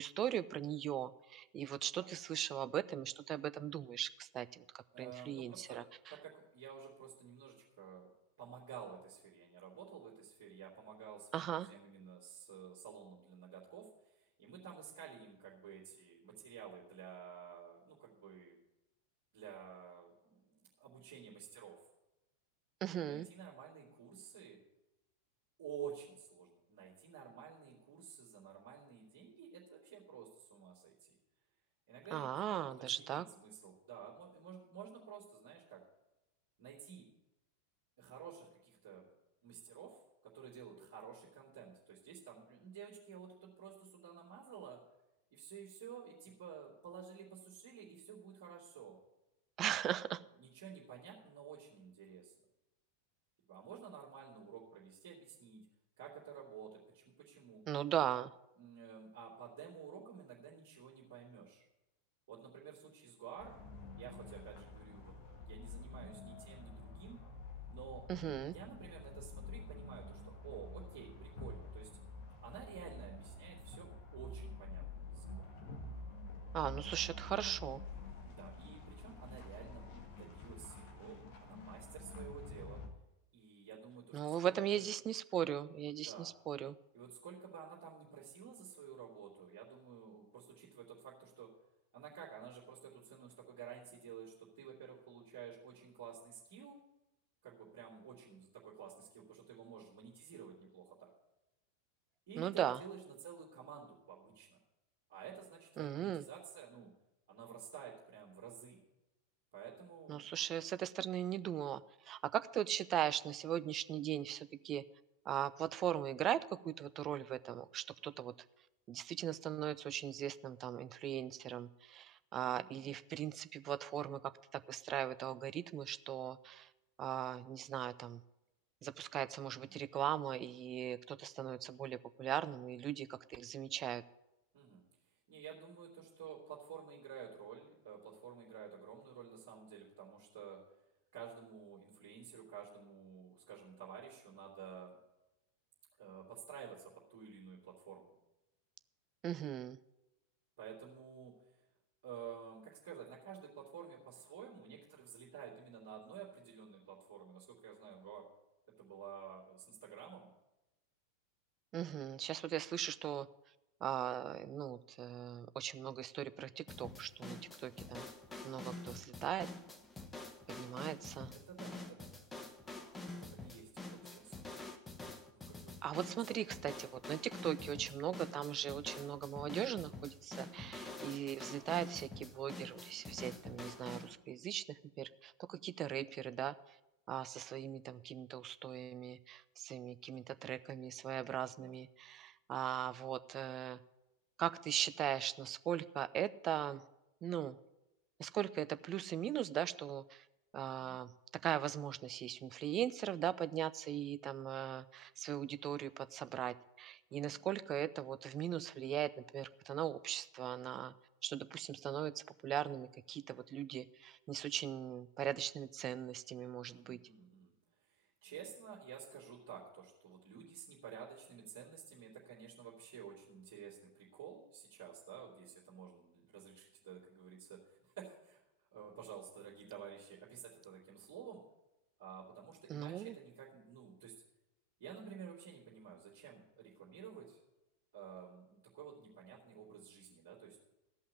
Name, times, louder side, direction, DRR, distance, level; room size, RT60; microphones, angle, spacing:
voice 1, 0.0-4.6 5.0-5.8 11.3-11.7 22.8-23.3 32.1-33.2 49.6-50.2 57.7-58.3 68.1-68.5 76.5-77.8 84.1-86.8 102.4-102.8 105.8-106.2 110.1-111.8 112.1-114.8 115.3-118.3 118.9-126.7 127.0-128.2 128.8-134.0 149.2-149.8 161.7-163.3 163.8-168.1 168.4-169.5 170.6-171.3 175.8-186.5 187.1-193.8 194.4-196.8 197.2-197.6 198.2-200.2 200.5-201.1 201.4-210.9 211.2-217.0 232.7-233.1, right 11 dB, 30° right, 15 dB, 0.4 m, -39 dB
voice 2, 4.9-5.8 6.1-8.1 8.4-18.6 19.3-21.8 23.0-24.6 25.6-31.1 31.9-35.8 36.6-37.1 38.0-39.1 39.4-44.8 45.3-49.0 49.9-50.1 50.4-52.3 53.5-55.6 56.0-57.6 58.6-61.6 62.3-63.6 63.9-65.1 65.4-67.2 67.7-68.0 68.5-71.9 72.4-75.5 78.2-79.8 80.1-82.8 83.3-84.8 86.0-86.3 86.9-91.5 91.9-96.8 97.4-101.1 102.3-104.6 105.1-106.9 107.3-108.8 109.5-110.2 122.4-122.9 129.5-129.8 134.5-134.8 135.3-140.6 141.1-144.9 146.0-148.1 150.6-151.3 152.0-158.2 158.8-160.3 171.4-172.1 173.1-174.3 175.3-176.8 191.6-191.7 207.1-207.5 216.7-217.5 217.8-228.4 228.7-231.4 232.0-234.1 234.8-237.4 237.9-240.6, right 8 dB, 55° right, -7 dB, 2.8 m, -52 dB
sound 1, 63.4-82.9, left 2 dB, 50° left, 1.8 m, -49 dB
sound 2, 166.7-184.1, left 2 dB, 10° left, 1.3 m, -48 dB
15.0 x 5.6 x 8.3 m, 0.94 s
figure-of-eight pair, 90°, 0 cm